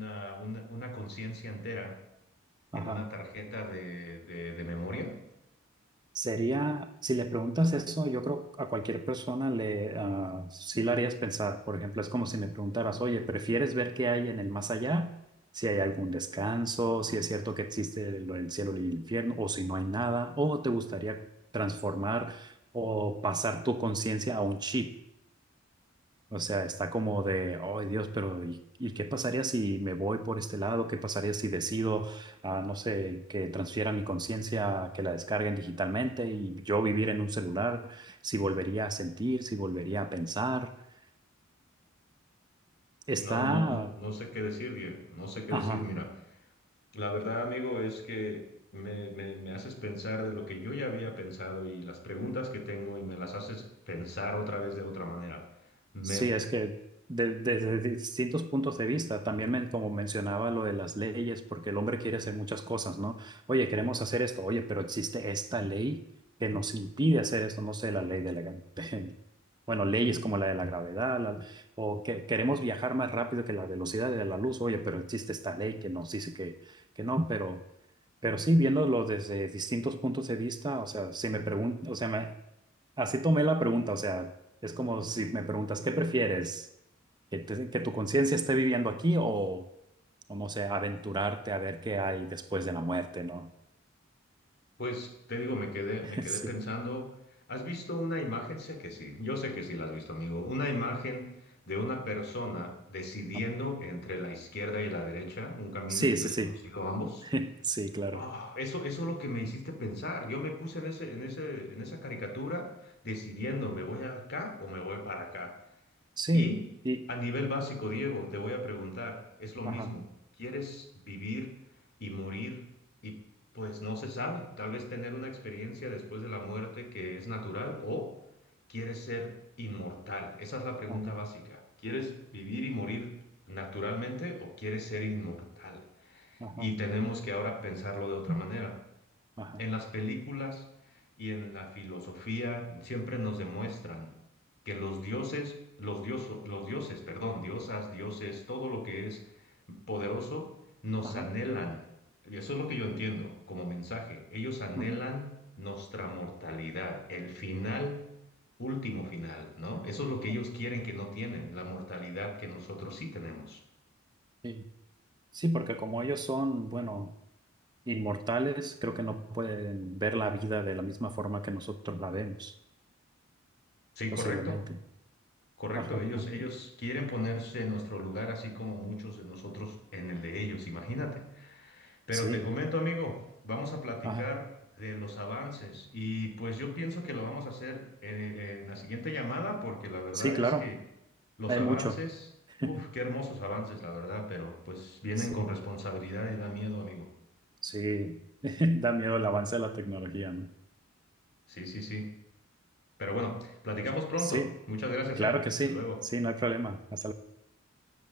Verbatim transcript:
una, una, una conciencia entera en una Ajá. tarjeta de, de, de memoria? Sería, si le preguntas eso, yo creo que a cualquier persona le, ah, sí le harías pensar. Por ejemplo, es como si me preguntaras, oye, ¿prefieres ver qué hay en el más allá? Si hay algún descanso, si es cierto que existe el, el cielo y el infierno, o si no hay nada, o te gustaría transformar o pasar tu conciencia a un chip. O sea, está como de, oh Dios, pero ¿y, y qué pasaría si me voy por este lado? ¿Qué pasaría si decido, ah, no sé, que transfiera mi conciencia, que la descarguen digitalmente y yo vivir en un celular? Si volvería a sentir, si volvería a pensar. No, Está, no, no sé qué decir, viejo. No sé qué decir. ajá, Mira, la verdad, amigo, es que me, me, me haces pensar de lo que yo ya había pensado y las preguntas que tengo y me las haces pensar otra vez de otra manera. sí, es Me, que de- desde distintos puntos de vista, también me- como mencionaba lo de las leyes, porque el hombre quiere hacer muchas cosas, ¿no? Oye, queremos hacer esto, oye, pero existe esta ley que nos impide hacer esto, no sé, la ley de la, de- bueno, leyes como la de la gravedad, la- o que queremos viajar más rápido que la velocidad de la luz, oye, pero existe esta ley que nos dice que, que no, pero, pero sí, viéndolo desde distintos puntos de vista, o sea, si me pregunto, o sea, me, así tomé la pregunta, o sea, es como si me preguntas, ¿qué prefieres? ¿Que, te- que tu conciencia esté viviendo aquí o, o, no sé, aventurarte a ver qué hay después de la muerte, ¿no? pues te digo, me quedé, me quedé Sí. pensando. ¿Has visto una imagen? Sé que sí, yo sé que sí la has visto, amigo. Una imagen de una persona decidiendo entre la izquierda y la derecha, un camino Sí, sí, sí. desconocido ambos. Sí, claro. Ah, eso, eso es lo que me hiciste pensar. Yo me puse en ese, en ese, en esa caricatura decidiendo, ¿me voy acá o me voy para acá? Y Sí, a y, nivel básico, Diego, te voy a preguntar, es lo ajá. mismo. ¿Quieres vivir y morir? Y pues no se sabe. Tal vez tener una experiencia después de la muerte que es natural o quieres ser inmortal. Esa es la pregunta Ajá. básica. ¿Quieres vivir y morir naturalmente o quieres ser inmortal? Y Ajá. tenemos que ahora pensarlo de otra manera. Ajá. En las películas y en la filosofía siempre nos demuestran que los dioses, los, diosos, los dioses, perdón, diosas, dioses, todo lo que es poderoso, nos Ajá. anhelan. Y eso es lo que yo entiendo como mensaje. Ellos Ujú. anhelan nuestra mortalidad, el final, último final, ¿no? Eso es lo que ellos quieren que no tienen, la mortalidad que nosotros sí tenemos. Sí. Sí, porque como ellos son, bueno, inmortales, creo que no pueden ver la vida de la misma forma que nosotros la vemos, Sí, correcto. posiblemente. Correcto, Ajá. ellos, ellos quieren ponerse en nuestro lugar así como muchos de nosotros en el de ellos, imagínate. Pero te Sí. comento, amigo, vamos a Ajá. platicar de los avances y pues yo pienso que lo vamos a hacer eh, en la siguiente llamada porque la Sí, verdad es que claro. los Hay mucho. avances, uff, qué hermosos avances, la verdad, pero pues vienen con Sí. responsabilidad y da miedo, amigo. Sí. Da miedo el avance de la tecnología, ¿no? Sí, sí, sí. Pero bueno, platicamos pronto. Sí. Muchas gracias, ¿eh? Claro que Hasta sí. luego. Sí, no hay problema. Hasta luego.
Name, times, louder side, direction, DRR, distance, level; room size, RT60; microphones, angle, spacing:
voice 1, 0.0-1.9 2.7-5.2 43.2-46.1 46.9-48.4 48.7-55.4 55.9-56.3 94.8-97.1 97.5-101.3 101.7-107.2 108.1-115.5 116.3-116.6 117.1-120.1 120.4-121.5 122.0-122.6 123.0-123.2 123.5-128.1 128.7-129.3 129.6-133.2 133.5-138.7 139.6-140.6 141.2-144.2 144.7-149.2 149.7-150.5 150.8-151.9 152.2-155.3 155.6-158.0 158.6-163.6 174.0-174.6 175.6-184.5 184.8-190.8 191.4-192.1 192.6-197.1 201.5-202.1 203.0-205.3 205.7-206.0, left 1 dB, 55° left, 5 dB, 2.7 m, -36 dB
voice 2, 2.7-3.0 6.1-15.1 15.5-21.3 21.5-24.9 26.3-40.7 43.1-43.9 45.5-45.8 56.0-56.8 57.1-66.0 66.4-69.1 69.7-77.6 78.2-82.3 83.0-84.3 84.6-86.7 87.3-89.7 90.3-93.5 96.0-96.5 105.9-106.5 107.3-108.2 116.2-117.1 119.6-119.9 130.9-131.2 136.4-136.7 138.3-138.4 139.4-139.6 151.0-151.3 154.8-155.0 164.4-164.7 165.3-167.1 167.9-172.5 174.1-174.8 175.7-176.2 182.1-182.5 184.0-184.3 190.1-190.7 191.5-192.0 192.6-192.9 195.2-195.5 197.6-200.5 204.2-204.5 205.2-207.1, right 2 dB, 20° right, 9 dB, 0.8 m, -31 dB
18.0 x 7.8 x 7.5 m, 0.84 s
head